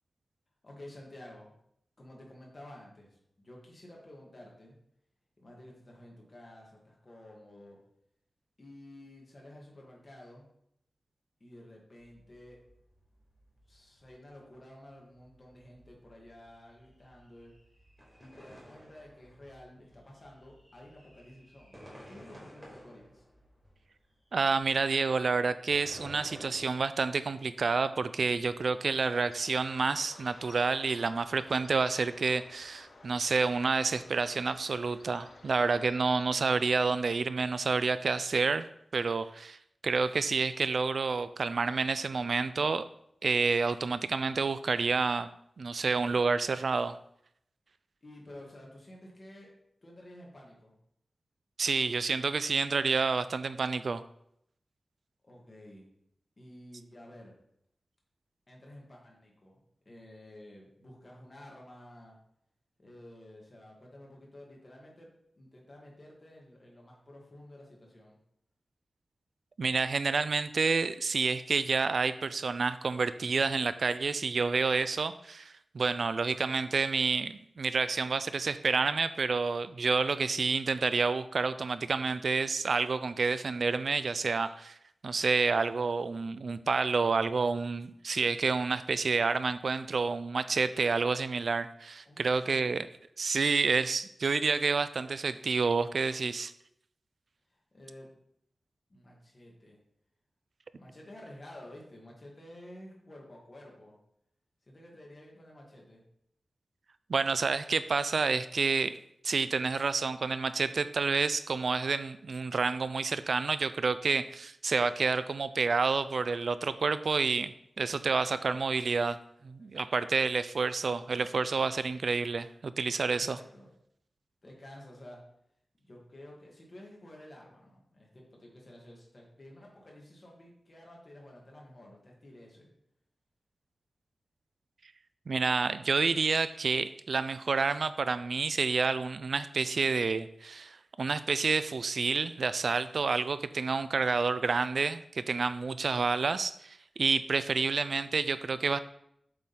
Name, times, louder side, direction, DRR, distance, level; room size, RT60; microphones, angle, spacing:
voice 1, 0.6-1.5 2.0-4.8 5.4-7.8 8.6-10.5 11.4-12.6 13.7-17.5 18.2-23.2 45.8-46.2 48.0-49.5 49.8-50.8 55.2-55.9 56.4-57.3 58.5-62.2 62.8-65.1 65.4-68.2 92.1-92.8 97.5-98.1 98.9-99.8 100.7-104.0 104.6-106.0 119.6-120.1 123.2-123.7 124.4-125.2 125.8-132.7, left 1 dB, 40° left, -2 dB, 1.8 m, -51 dB
sound 1, 12.0-26.7, equal, 15° right, 2.0 m, -54 dB
voice 2, 24.3-38.7 38.9-39.6 39.8-42.9 43.2-45.3 45.6-47.0 51.6-54.0 69.6-84.8 85.0-92.8 93.2-96.5 107.1-109.0 109.2-119.2 119.4-123.4 135.3-148.8, right 4 dB, 65° right, 13 dB, 0.4 m, -29 dB
Bird, 28.8-36.5, left 2 dB, 60° left, 0.9 m, -55 dB
7.6 x 3.7 x 4.1 m, 0.73 s
wide cardioid pair, 120°, 0 cm